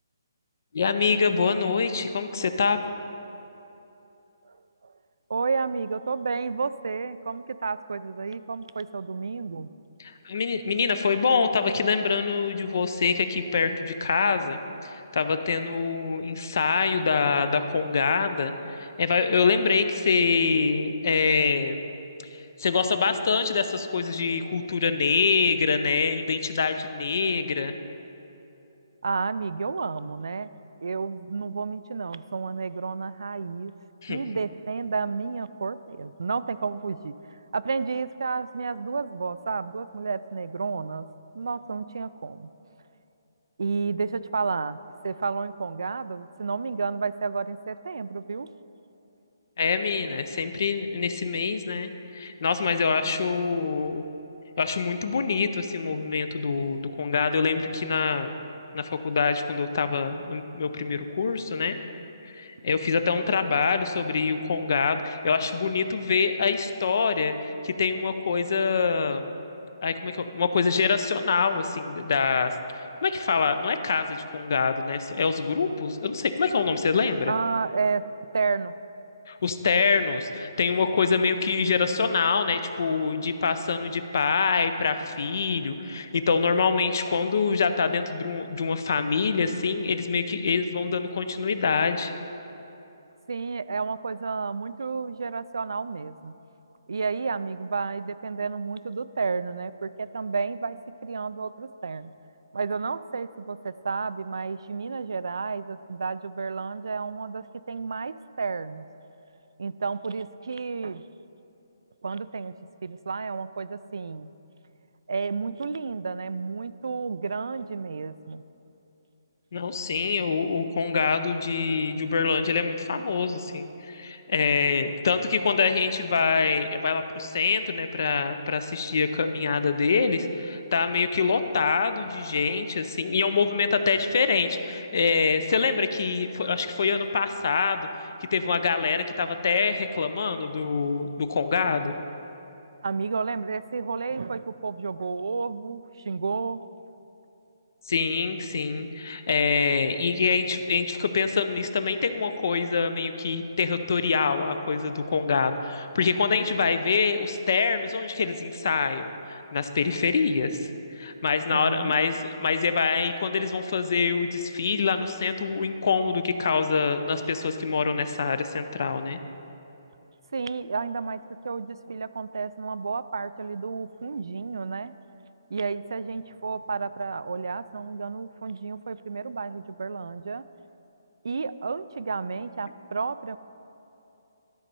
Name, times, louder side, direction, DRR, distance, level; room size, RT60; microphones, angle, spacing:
voice 1, 0.7-2.8 10.0-21.8 22.6-27.7 34.0-34.2 49.6-54.0 54.6-58.3 58.7-61.8 62.2-69.2 69.8-72.5 73.0-77.3 79.3-92.1 119.5-137.9 138.3-141.9 147.9-160.7 161.0-169.2, left 5 dB, 50° left, 9 dB, 0.5 m, -25 dB
voice 2, 5.3-9.7 29.0-30.5 30.8-33.7 34.1-37.1 37.5-41.1 41.3-42.5 43.6-44.8 45.0-48.5 77.3-78.0 78.3-78.7 82.0-82.1 93.3-96.3 96.9-100.8 101.0-102.1 102.5-108.9 109.6-111.1 112.0-112.5 112.8-114.3 115.1-118.4 142.8-146.6 161.5-162.0 170.3-174.9 175.5-180.4 181.2-183.4, right 4 dB, 80° right, 14 dB, 0.3 m, -31 dB
13.0 x 4.3 x 5.3 m, 2.9 s
hypercardioid pair, 175°, 2 cm